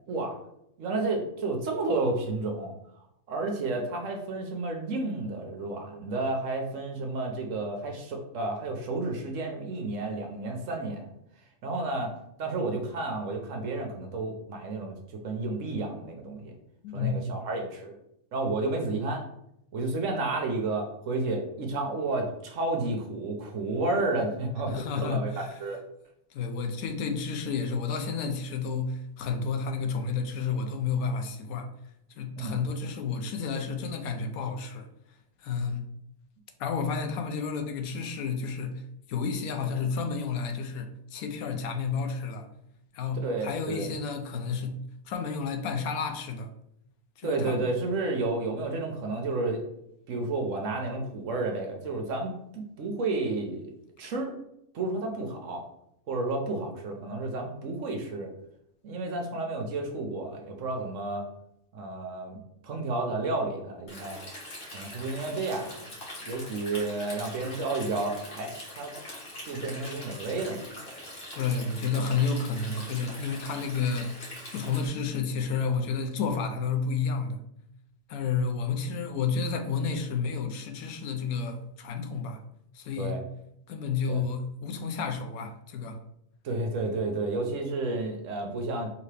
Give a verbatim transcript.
哇，原来这这有这么多品种，而且它还分什么硬的、软的，还分什么这个还熟啊，还有熟制时间，什么一年、两年、三年。然后呢，当时我就看啊，我就看别人可能都买那种就跟硬币一样的那个东西，说那个小孩儿也吃，然后我就没仔细看，我就随便拿了一个回去一尝，哇，超级苦，苦味儿的，你知道吗？根本没敢吃。对，我这对芝士也是，我到现在其实都很多它那个种类的芝士我都没有办法习惯，就是很多嗯芝士我吃起来是真的感觉不好吃。嗯，然后我发现他们这边的那个芝士就是有一些好像是专门用来就是切片儿夹面包吃的，然后还有一些对对呢可能是专门用来拌沙拉吃的，就是它。对对对，是不是有有没有这种可能？就是比如说我拿那种苦味儿的这个，就是咱们不不会吃，不是说它不好，或者说不好吃，可能是咱不会吃，因为咱从来没有接触过，也不知道怎么呃烹调它、料理它，应该可能是不是因为这样？也许让别人教一教，哎，它就变成一种美味了。对，我觉得很有可能，就是因为它那个不同的芝士，其实我觉得做法它都是不一样的。但是我们其实我觉得在国内是没有吃芝士的这个传统吧，所以对根本就对无从下手啊，这个。对对对对，尤其是呃，不像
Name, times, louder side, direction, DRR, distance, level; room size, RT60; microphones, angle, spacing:
voice 1, 0.1-0.4 0.8-2.7 3.3-11.1 11.6-12.1 12.4-14.9 15.2-16.5 16.9-17.9 18.3-19.2 19.7-25.3 25.6-25.8 32.4-32.6 43.2-43.9 47.2-49.6 50.1-53.7 54.0-54.3 54.7-55.6 56.1-58.3 58.8-61.3 61.7-62.4 62.6-64.2 64.7-65.9 66.2-68.9 69.4-70.7 83.0-83.2 84.1-84.2 86.4-88.9, right 2 dB, 65° right, 3 dB, 1.1 m, -31 dB
voice 2, 16.8-17.4 24.7-25.5 26.3-31.7 32.2-34.9 35.4-35.9 36.6-38.8 39.1-42.5 42.9-44.8 45.1-46.5 47.2-47.6 71.4-74.2 74.5-77.4 78.1-82.4 82.7-83.2 83.7-86.0, left 5 dB, 80° left, 6 dB, 1.1 m, -31 dB
Stream, 63.9-74.9, left 1 dB, 45° left, 1.4 m, -43 dB
4.8 x 3.0 x 3.3 m, 0.77 s
omnidirectional pair, 1.5 m